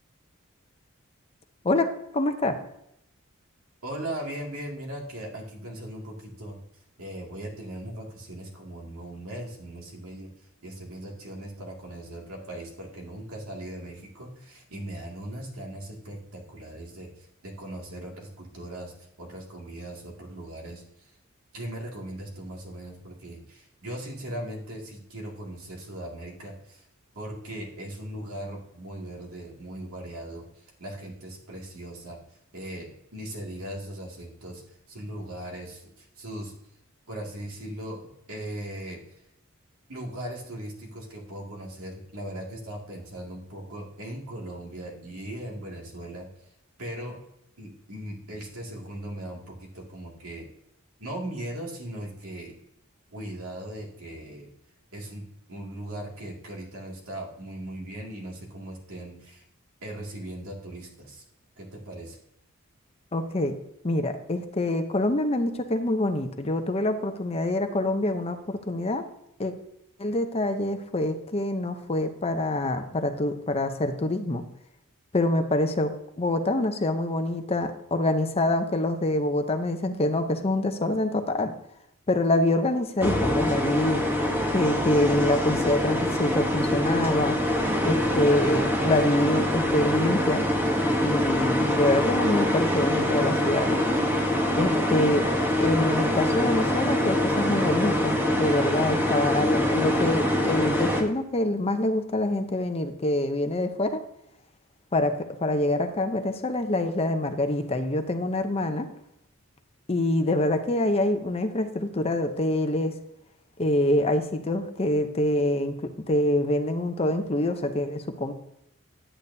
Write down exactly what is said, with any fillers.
Hola, ¿cómo estás? Hola, bien, bien. Mira que aquí pensando un poquito, eh, voy a tener unas vacaciones como en un mes, un mes y medio, y estoy viendo opciones para conocer otro país porque nunca salí de México y me dan unas ganas espectaculares de, de conocer otras culturas, otras comidas, otros lugares. ¿Qué me recomiendas tú más o menos? Porque yo sinceramente sí quiero conocer Sudamérica porque es un lugar muy verde, muy variado, la gente es preciosa, eh, ni se diga de sus acentos, sus lugares, sus, por así decirlo, eh, lugares turísticos que puedo conocer. La verdad que estaba pensando un poco en Colombia y en Venezuela, pero mm, mm, este segundo me da un poquito como que, no miedo, sino el que cuidado de que es un, un lugar que, que ahorita no está muy muy bien y no sé cómo estén eh, recibiendo a turistas. ¿Qué te parece? Ok, mira, este, Colombia me han dicho que es muy bonito. Yo tuve la oportunidad de ir a Colombia en una oportunidad. El, el detalle fue que no fue para, para, tu- para hacer turismo, pero me pareció Bogotá una ciudad muy bonita, organizada, aunque los de Bogotá me dicen que no, que eso es un desorden total, pero la vi organizadita, pues la vi que, que la policía de tránsito funcionaba, este, la vi este, limpia y de verdad que me pareció bonita la ciudad. Este, en el caso de Venezuela creo que ese es uno de los ejemplos, de verdad está barato. Creo que el destino que más le gusta a la gente venir, que viene de fuera, para, que- para llegar acá a Venezuela es la isla de Margarita. Y yo tengo una hermana y de verdad que ahí hay una infraestructura de hoteles, eh, hay sitios que te, inclu- te venden un todo incluido, o sea, tiene su comida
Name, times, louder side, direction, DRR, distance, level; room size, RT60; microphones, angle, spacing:
voice 1, 2.1-2.6 63.1-63.5 63.8-69.0 69.4-69.5 70.0-74.4 75.1-75.9 76.2-81.5 82.1-84.0 84.5-87.3 87.8-90.4 90.8-93.8 94.6-95.3 95.6-104.0 104.9-108.9 109.9-112.9 113.6-115.7 116.1-118.3, left 1 dB, 30° left, 7 dB, 0.7 m, -25 dB
voice 2, 3.8-6.6 7.0-10.3 10.6-21.1 21.5-26.9 27.1-32.2 32.5-36.5 37.1-39.0 39.9-46.3 46.8-47.2 47.6-50.5 51.0-52.5 53.1-54.5 54.9-55.2 55.5-59.4 59.8-61.2 61.6-62.2, right 1 dB, 80° right, -1 dB, 2.2 m, -39 dB
sound 1, 83.0-101.0, left 1 dB, 10° right, 1.1 m, -24 dB
10.0 x 8.7 x 2.7 m, 0.79 s
head